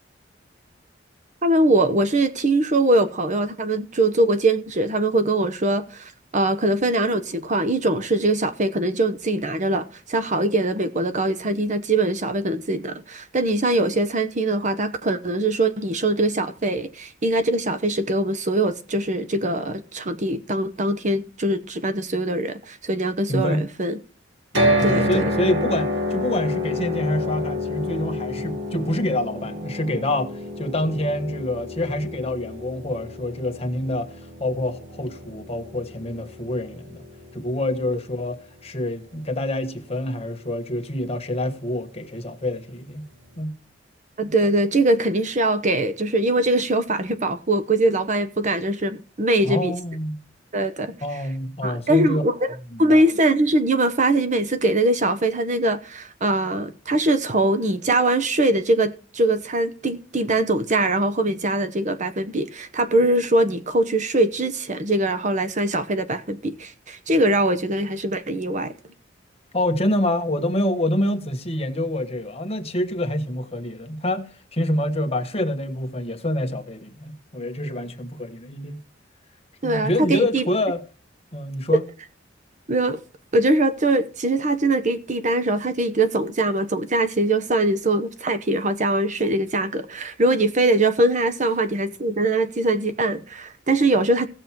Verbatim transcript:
他们我我是听说我有朋友，他们就做过兼职，他们会跟我说，呃，可能分两种情况，一种是这个小费可能就你自己拿着了，像好一点的美国的高级餐厅，它基本的小费可能自己拿，但你像有些餐厅的话，它可能是说你收的这个小费，应该这个小费是给我们所有就是这个场地当当天就是值班的所有的人，所以你要跟所有人明白。分。对所以所以对。不管就不管是给现金还是刷卡，其实最终还是就不是给到老板，是给到就当天这个，其实还是给到员工或者说这个餐厅的，包括后后厨，包括前面的服务人员的。只不过就是说是跟大家一起分，还是说这个具体到谁来服务给谁小费的这一点。嗯，呃，对对，这个肯定是要给，就是因为这个是有法律保护，估计老板也不敢就是昧这笔钱。哦对对。哦啊，哦，所但以这个是我觉得不 明 make 白。sense，就是你有没有发现，你每次给那个小费，他那个呃，他是从你加完税的这个这个餐订订单总价，然后后面加的这个百分比，他不是说你扣去税之前这个，然后来算小费的百分比，这个让我觉得还是蛮意外的。哦，真的吗？我都没有，我都没有仔细研究过这个啊。那其实这个还挺不合理的，他凭什么就是把税的那部分也算在小费里面？我觉得这是完全不合理的一点。对啊，他你觉得你觉得除给你订了，嗯，你说。没有，我就说，就是其实他真的给你订单的时候，他给你一个总价嘛，总价其实就算你所有的菜品，然后加完税那个价格。如果你非得就分开来算的话，你还自己在那计算机摁。但是有时候他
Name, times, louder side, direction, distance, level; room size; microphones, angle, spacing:
voice 1, 1.4-24.0 24.8-25.2 44.2-49.7 50.5-51.2 51.6-52.5 52.8-68.7 79.6-80.5 82.7-83.0 83.3-94.3, right 2 dB, 40° right, 0.9 m, -22 dB
voice 2, 23.3-23.7 24.5-34.1 34.4-37.0 37.3-43.1 43.4-43.6 49.4-50.2 51.0-52.2 52.7-53.0 69.5-78.8 79.6-80.8 81.3-81.8, left 1 dB, 35° left, 1.4 m, -26 dB
sound 1, 24.5-38.7, left 1 dB, 80° right, 2.1 m, -29 dB
16.0 x 7.1 x 4.5 m
head